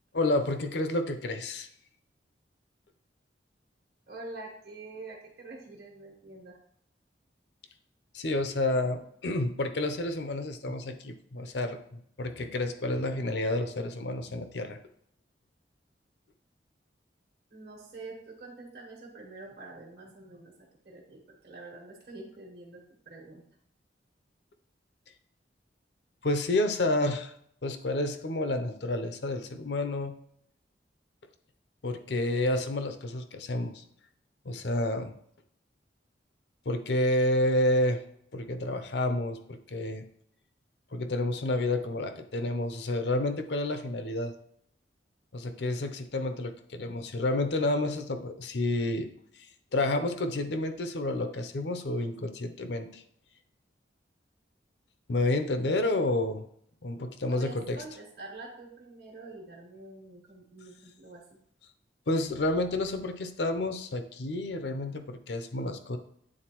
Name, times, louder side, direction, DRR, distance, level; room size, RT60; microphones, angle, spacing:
voice 1, 0.1-1.7 8.1-14.8 26.2-27.3 27.6-30.2 31.8-33.8 34.5-35.1 36.7-38.0 38.3-40.0 40.9-44.3 45.3-49.1 49.7-53.0 55.1-56.4 56.8-57.8 62.1-66.0, left 1 dB, 70° left, 8 dB, 0.6 m, -30 dB
voice 2, 4.1-6.6 17.5-23.4 57.3-61.2, right 3 dB, 60° right, -2 dB, 1.3 m, -46 dB
8.7 x 3.9 x 3.0 m, 0.69 s
head